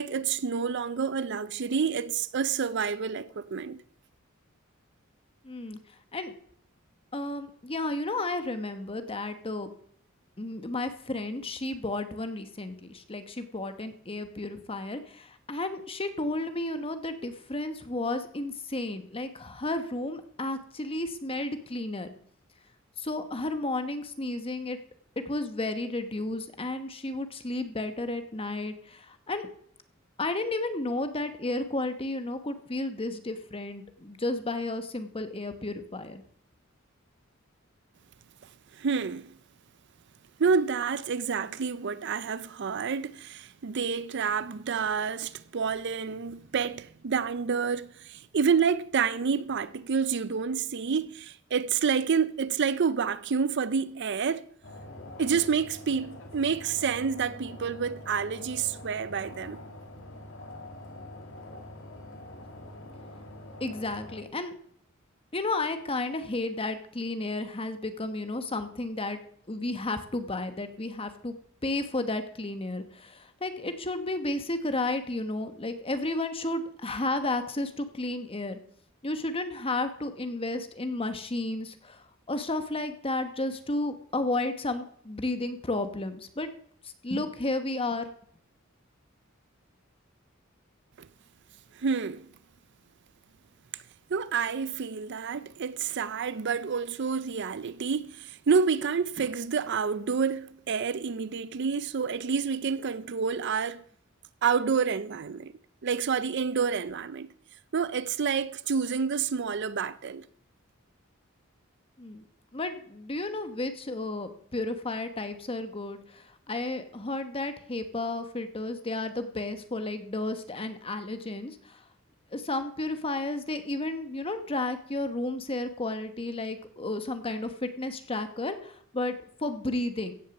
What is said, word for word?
It's no longer a luxury, it's a survival equipment. Hmm. And um, yeah, you know, I remember that uh, mm, my friend she bought one recently. Sh- Like she bought an air purifier, and she told me, you know, the difference was insane. Like her room actually smelled cleaner. So her morning sneezing it it was very reduced, and she would sleep better at night. And I didn't even know that air quality, you know, could feel this different just by a simple air purifier. No, that's exactly what I have heard. They trap dust, pollen, pet dander, even like tiny particles you don't see. It's like an it's like a vacuum for the air. It just makes pe- makes sense that people with allergies swear by them. Exactly. And you know, I kind of hate that clean air has become, you know, something that we have to buy, that we have to pay for that clean air. Like it should be basic right, you know, like everyone should have access to clean air. You shouldn't have to invest in machines or stuff like that just to avoid some breathing problems. But s- look, here we are. You know, I feel that it's sad but also reality. You know, we can't fix the outdoor air immediately, so at least we can control our outdoor environment. Like, sorry, indoor environment. No, it's like choosing the smaller battle. Hmm. But do you know which uh, purifier types are good? I heard that HEPA filters they are the best for like dust and allergens. Some purifiers they even you know track your room's air quality like uh, some kind of fitness tracker, but for breathing.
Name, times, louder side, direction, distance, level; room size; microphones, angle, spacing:
voice 1, 0.0-3.8 38.7-39.3 40.4-54.5 55.2-59.6 91.0-91.1 91.8-92.3 94.1-103.8 104.4-105.5 105.8-107.3 107.7-110.3, right 6 dB, 60° right, 0.5 m, -28 dB
voice 2, 5.4-5.8 6.1-6.3 7.1-9.7 10.4-22.1 23.0-24.8 25.2-29.5 30.2-36.2 63.6-64.6 65.3-69.2 69.5-71.3 71.6-78.6 79.0-86.5 87.0-88.1 112.0-112.2 112.5-121.8 122.3-130.1, left 2 dB, 25° left, 1.1 m, -32 dB
sound 1, 54.6-64.2, left 1 dB, 65° left, 2.4 m, -45 dB
16.0 x 6.5 x 7.1 m
head